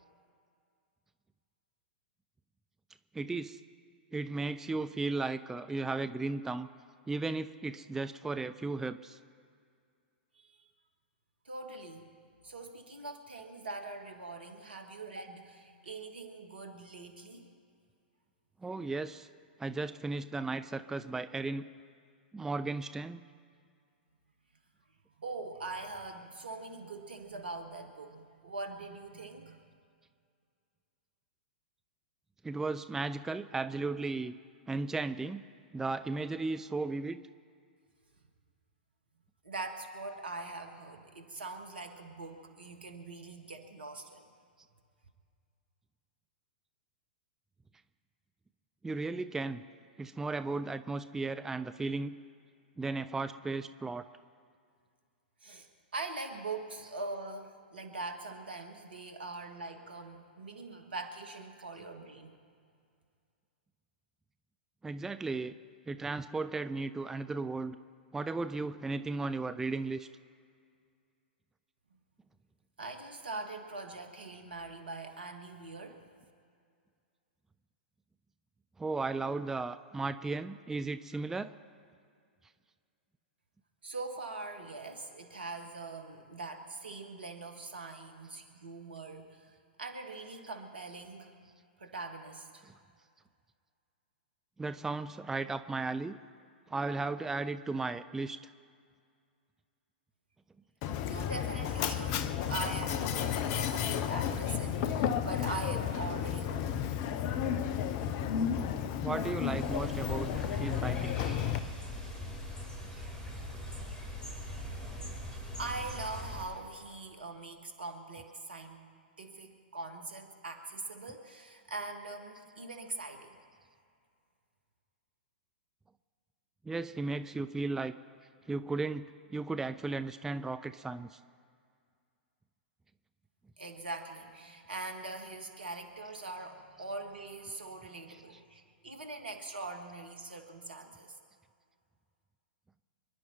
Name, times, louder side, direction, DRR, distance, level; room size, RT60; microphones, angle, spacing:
voice 1, 3.1-3.6 4.1-6.7 7.1-9.2 18.6-19.3 19.6-21.7 22.3-23.2 32.4-34.4 34.7-35.4 35.7-37.2 48.8-49.6 50.0-52.1 52.8-54.0 64.8-65.6 65.9-67.8 68.1-70.1 78.8-81.5 94.6-96.2 96.7-98.4 109.0-111.4 112.9-113.1 126.6-127.9 128.5-129.0 129.3-131.2 138.1-138.2, right 3 dB, 10° right, 11 dB, 0.4 m, -35 dB
voice 2, 10.3-10.7 11.5-12.1 12.4-17.5 25.2-29.6 39.4-44.3 55.4-55.7 55.9-62.3 72.8-76.0 83.8-91.3 91.8-92.6 101.1-106.9 115.6-123.4 133.6-141.2, right 3 dB, 75° right, 5 dB, 2.2 m, -42 dB
Mechanisms, 100.8-111.6, left 9 dB, 40° left, 0.9 m, -32 dB
sound 1, 109.5-116.5, equal, 15° left, 4.1 m, -41 dB
27.5 x 10.5 x 4.5 m, 2.2 s
figure-of-eight pair, 110°, 6 cm